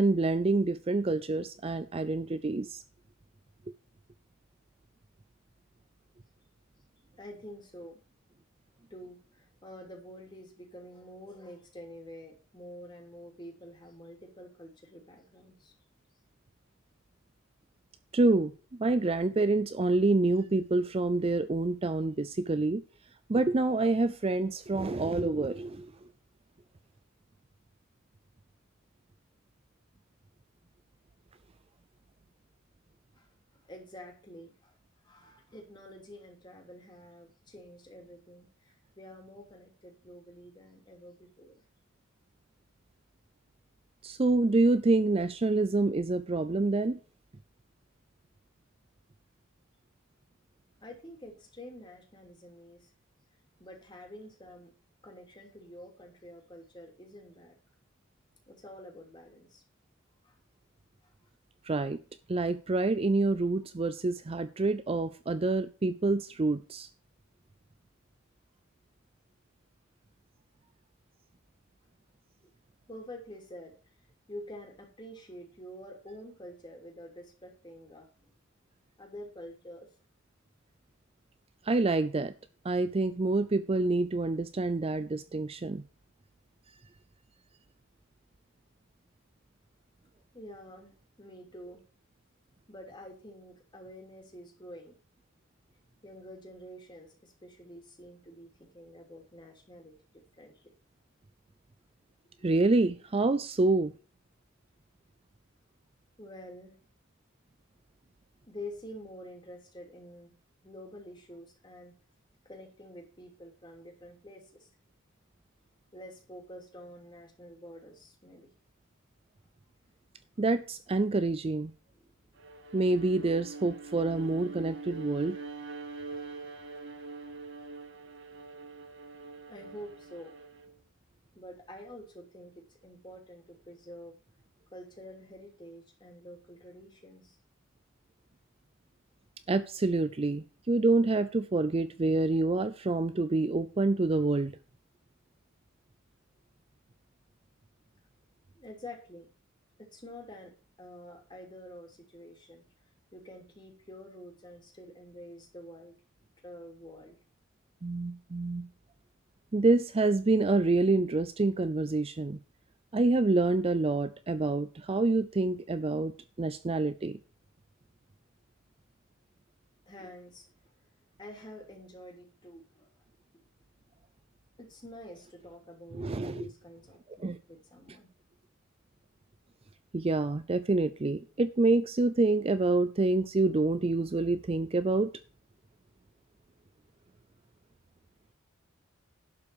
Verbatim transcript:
and blending different cultures and identities. I think so too. Uh, the world is becoming more mixed anyway. More and more people have multiple cultural backgrounds. True, my grandparents only knew people from their own town basically, but now I have friends from all over. Exactly. Technology and travel have changed everything. We are more connected globally than ever before. So, do you think nationalism is a problem then? I think extreme nationalism is, but having some connection to your country or culture isn't bad. It's all about balance. Right, like pride in your roots versus hatred of other people's roots. Perfectly said. You can appreciate your own culture without disrespecting uh, other cultures. I like that. I think more people need to understand that distinction. Yeah, me too. But I think awareness is growing. Younger generations, especially, seem to be thinking about nationality differently. Really? How so? Well, they seem more interested in global issues and connecting with people from different places, less focused on national borders, maybe. That's encouraging. Maybe there's hope for a more connected world. I hope so, but I also think it's important to preserve cultural heritage and local traditions. Absolutely. You don't have to forget where you are from to be open to the world. Exactly. It's not an uh, either or situation. You can keep your roots and still embrace the wild uh, world. This has been a really interesting conversation. I have learned a lot about how you think about nationality. Thanks. I have enjoyed it too. It's nice to talk about uh, these kinds of things with someone. Yeah, definitely. It makes you think about things you don't usually think about.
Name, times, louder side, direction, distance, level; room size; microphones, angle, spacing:
voice 1, 0.0-2.8 18.1-18.5 18.8-22.8 23.3-25.9 44.0-47.0 61.7-62.0 62.3-66.9 81.6-82.3 82.6-85.8 102.4-103.9 120.4-121.7 122.7-125.4 139.5-144.5 157.8-158.7 159.5-162.4 162.9-166.1 166.4-167.2 175.9-176.5 177.2-177.4 179.9-185.1, right 2 dB, 30° right, 0.4 m, -27 dB
voice 2, 7.2-8.0 8.9-15.7 33.1-33.3 33.6-34.7 35.0-41.5 50.8-52.9 53.6-54.7 55.0-57.6 58.5-59.6 60.2-60.4 72.4-72.5 72.9-73.8 74.3-78.3 79.0-79.9 90.3-91.8 92.7-94.9 96.0-100.5 102.4-102.5 106.2-106.8 108.4-110.3 110.6-111.9 112.4-114.7 115.9-118.5 121.9-122.3 129.5-130.4 131.3-134.1 134.7-137.4 148.5-149.3 149.8-150.5 150.8-152.6 153.1-155.9 156.4-157.2 169.9-170.5 171.2-172.9 174.6-178.1, equal, 20° left, 3.0 m, -48 dB
Bowed string instrument, 122.4-130.8, right 3 dB, 60° right, 1.4 m, -44 dB
11.5 x 5.0 x 7.0 m
head